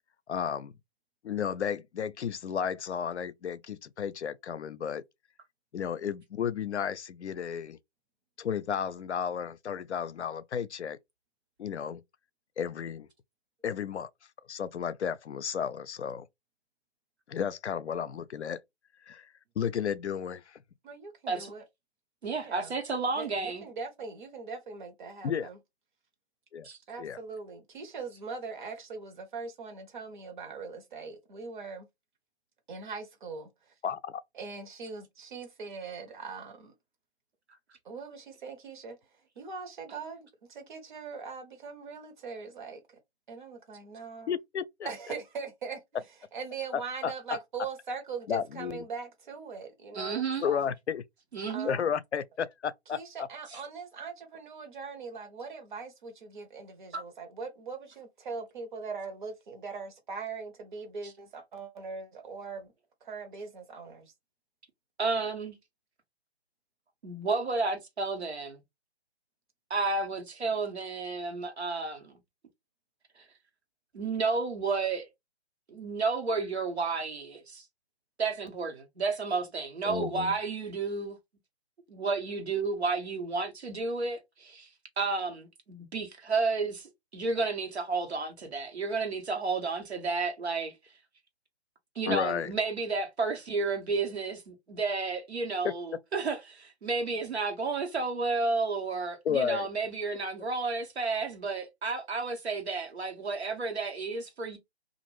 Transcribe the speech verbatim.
Um, you know, that, that keeps the lights on, that, that keeps the paycheck coming. But, you know, it would be nice to get a twenty thousand dollars, thirty thousand dollars paycheck, you know, every, every month, something like that from a seller. So that's kind of what I'm looking at, looking at doing. Well, you can that's, do it. Yeah, yeah, I said it's a long you, game. You can definitely, you can definitely make that happen. Yeah. Yeah, absolutely. Yeah. Keisha's mother actually was the first one to tell me about real estate. We were in high school, wow. and she was. She said, um, "What was she saying, Keisha? You all should go to get your uh, become realtors." Like, and I look like no, and then wind up like full circle, just coming back to it. You know, mm-hmm. right? Mm-hmm. Um, right. Keisha, on this entrepreneur journey, like, what advice would you give individuals? Like, what what would you tell people that are looking, that are aspiring to be business owners or current business owners? Um, what would I tell them? I would tell them, um, know what, know where your why is. That's important. That's the most thing. Know mm-hmm. why you do what you do, why you want to do it, um, because you're going to need to hold on to that. You're going to need to hold on to that. Like, you know, right. maybe that first year of business that, you know, maybe it's not going so well, or, right. you know, maybe you're not growing as fast, but I, I would say that, like, whatever that is for you,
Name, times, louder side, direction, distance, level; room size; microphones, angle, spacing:
voice 1, 0.3-0.7 1.2-5.0 5.7-7.8 8.4-11.0 11.6-12.0 12.6-13.1 13.6-14.1 14.5-16.3 17.3-18.6 19.1-19.3 19.6-20.6 25.2-25.5 26.5-26.7 27.0-27.2 33.8-34.2 44.3-44.9 47.0-47.4 48.3-48.8 50.4-51.0 51.6-53.3 79.8-80.3 92.1-92.5 95.6-95.7 99.2-99.7, left 7 dB, 85° left, 0.5 m, -33 dB
voice 2, 20.8-21.6 22.3-22.7 23.2-25.6 26.9-31.9 32.7-33.5 34.3-36.7 37.8-39.0 39.4-43.0 43.3-44.3 44.8-45.8 46.3-50.7 51.5-51.9 52.9-62.7 63.0-64.1, right 4 dB, 45° right, 1.0 m, -41 dB
voice 3, 22.2-23.7 26.6-26.8 49.9-50.4 51.3-51.7 56.9-57.0 65.0-65.6 67.0-68.6 69.7-72.2 73.2-73.3 73.9-75.1 75.7-77.7 78.2-81.2 81.9-84.7 85.0-90.7 91.9-104.6, right 4 dB, 75° right, 1.2 m, -31 dB
2.5 x 2.5 x 3.1 m
figure-of-eight pair, 140°, 33 cm